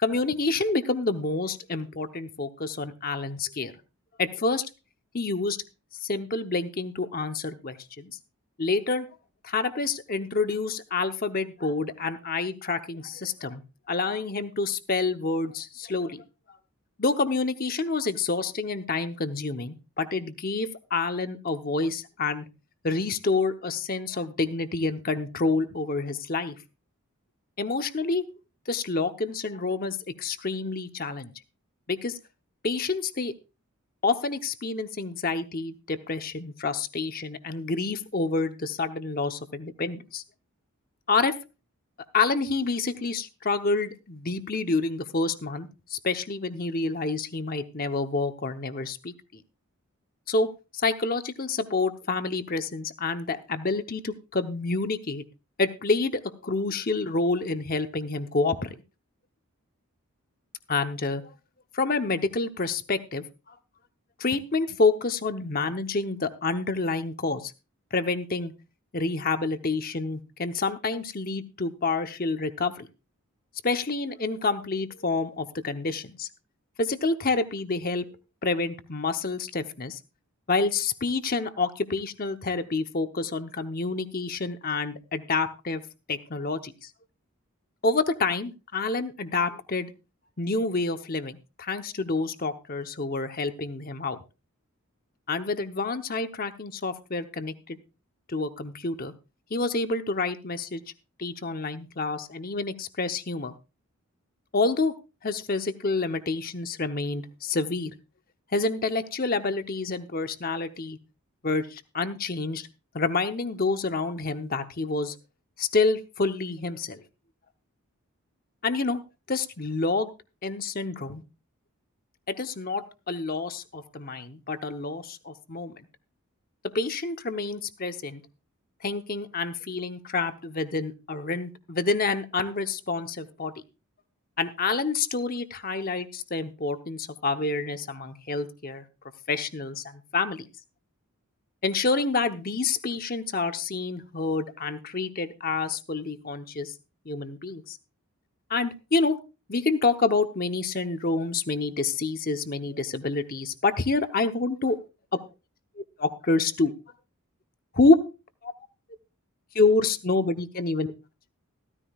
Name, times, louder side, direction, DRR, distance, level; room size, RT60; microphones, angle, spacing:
voice 1, 0.0-3.7 4.2-4.7 5.1-5.6 6.0-8.2 8.6-9.1 9.4-13.6 13.9-16.2 17.0-22.5 22.8-26.6 27.6-28.2 28.7-31.3 31.9-32.2 32.6-33.3 34.0-40.2 41.1-41.3 42.1-49.4 50.3-50.5 50.7-55.2 55.6-58.7 60.7-61.3 61.7-63.5 64.2-67.5 67.9-68.5 68.9-72.9 73.6-76.3 76.8-78.1 78.4-80.0 80.5-85.8 86.1-86.9 87.8-89.9 90.4-94.2 95.3-97.8 98.3-99.1 99.5-100.8 101.2-103.5 104.5-104.9 105.2-107.9 108.5-111.0 111.4-112.7 112.9-115.2 115.6-117.0 118.6-119.0 119.3-120.1 120.4-121.2 122.3-125.7 126.7-128.2 128.8-133.5 134.4-138.8 139.3-140.5 141.6-146.7 147.1-147.8 148.5-149.2 149.5-154.8 155.1-155.2 156.0-156.7 157.7-158.0 158.4-158.5 159.5-160.9, left 3 dB, 40° left, 9 dB, 0.9 m, -28 dB
15.0 x 13.5 x 2.4 m, 0.29 s
head